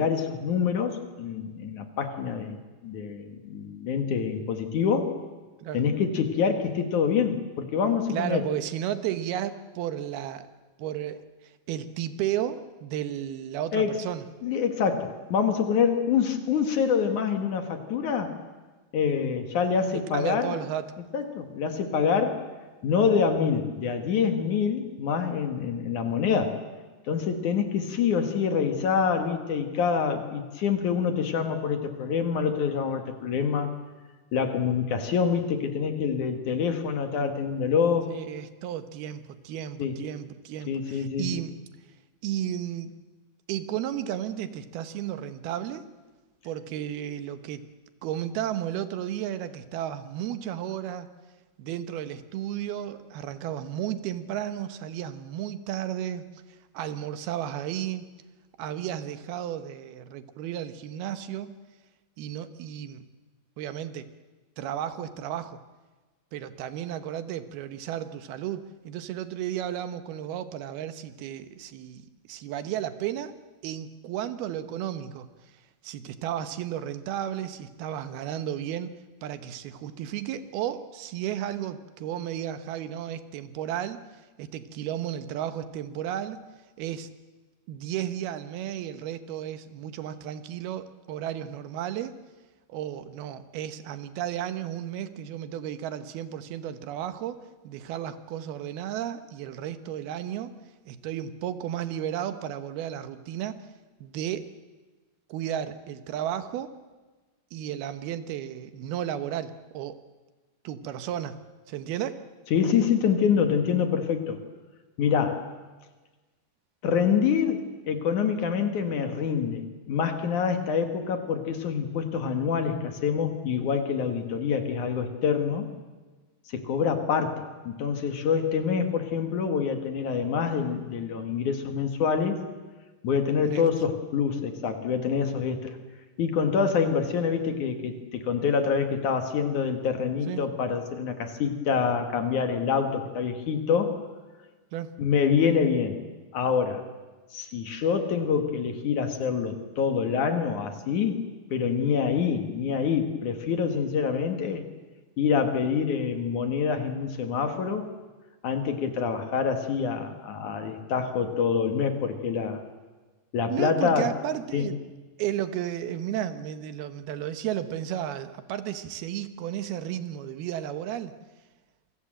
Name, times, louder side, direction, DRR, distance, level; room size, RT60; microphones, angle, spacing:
voice 1, 0.0-5.2 5.7-8.4 13.7-13.9 14.4-18.3 18.9-20.6 21.1-22.5 22.8-26.6 27.1-33.7 34.3-38.2 39.8-40.0 40.7-41.4 112.5-114.4 115.0-115.5 116.8-125.7 126.5-132.4 133.0-135.8 136.2-144.0 145.0-146.0 146.3-146.9 147.3-151.2 151.5-154.7 155.2-157.9 158.4-162.6 163.3-164.2 164.5-164.7, left 6 dB, 60° left, 7 dB, 3.0 m, -26 dB
voice 2, 8.1-10.5 10.8-11.2 11.7-14.2 19.9-20.9 38.1-41.6 42.2-42.9 43.5-45.8 46.4-47.7 48.0-51.1 51.6-56.2 56.7-58.1 58.6-61.6 62.2-63.1 63.6-64.1 64.6-65.6 66.3-73.3 73.6-75.3 75.8-78.9 79.2-84.0 84.4-86.4 86.8-87.1 87.7-92.1 92.7-97.4 97.6-100.5 100.9-103.6 104.0-104.5 105.3-106.7 107.5-110.0 110.6-111.4 111.7-112.2 133.4-133.6 140.3-140.4 144.7-144.9 163.5-164.8 165.2-171.1, right 11 dB, 85° right, 11 dB, 3.1 m, -33 dB
28.0 x 23.5 x 7.7 m, 1.3 s
omnidirectional pair, 4.3 m